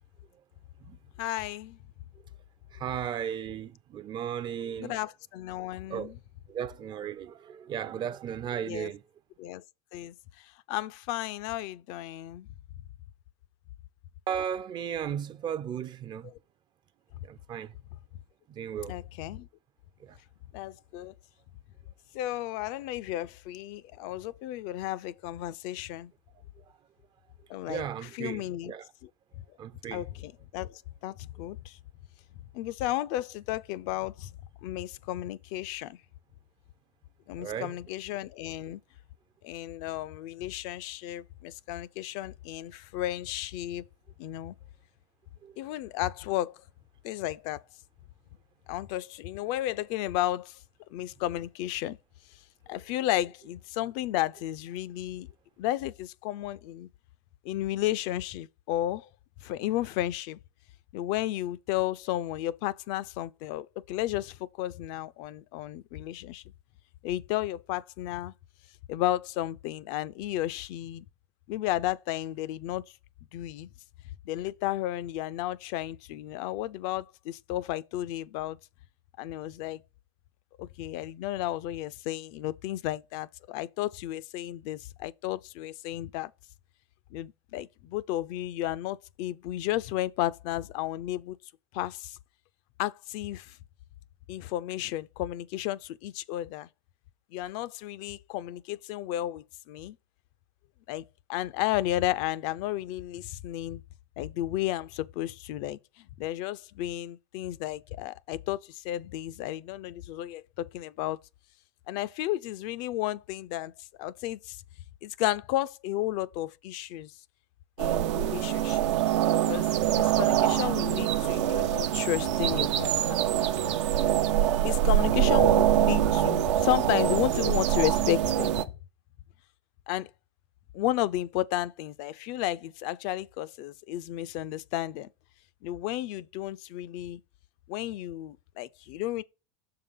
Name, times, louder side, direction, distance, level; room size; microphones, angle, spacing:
voice 1, 1.2-1.8 4.8-6.2 8.7-8.9 9.4-9.6 9.9-12.5 16.2-16.4 18.9-19.5 20.5-21.1 22.1-26.1 27.5-28.7 29.0-29.1 29.9-31.8 32.5-34.3 34.6-36.0 37.3-38.8 39.4-43.8 44.2-44.6 45.6-46.5 47.0-47.6 48.7-50.6 50.9-52.0 52.7-55.3 55.6-56.9 57.4-59.1 59.4-60.4 60.9-66.4 67.0-68.3 68.9-71.1 71.5-72.8 73.3-73.7 74.3-78.6 79.2-79.8 80.6-86.3 87.1-91.4 91.7-92.2 92.8-93.6 94.3-96.7 97.3-100.0 100.9-101.0 101.3-103.8 104.2-111.2 111.9-114.6 115.0-117.2 117.8-118.8 119.5-123.2 124.6-128.6 129.9-130.1 130.7-135.1 135.6-137.2 137.7-139.2, left 14 dB, 60° left, 0.4 m, -33 dB
voice 2, 2.7-5.0 5.9-6.1 6.5-9.0 14.3-16.3 17.2-17.7 18.5-19.0 20.0-20.2 27.7-28.9 29.6-30.0 37.4-37.7 45.4-45.5, right 9 dB, 30° right, 0.5 m, -35 dB
sound 1, 117.8-128.6, right 12 dB, 85° right, 0.7 m, -24 dB
6.5 x 3.8 x 5.5 m
supercardioid pair, 120°, 15 cm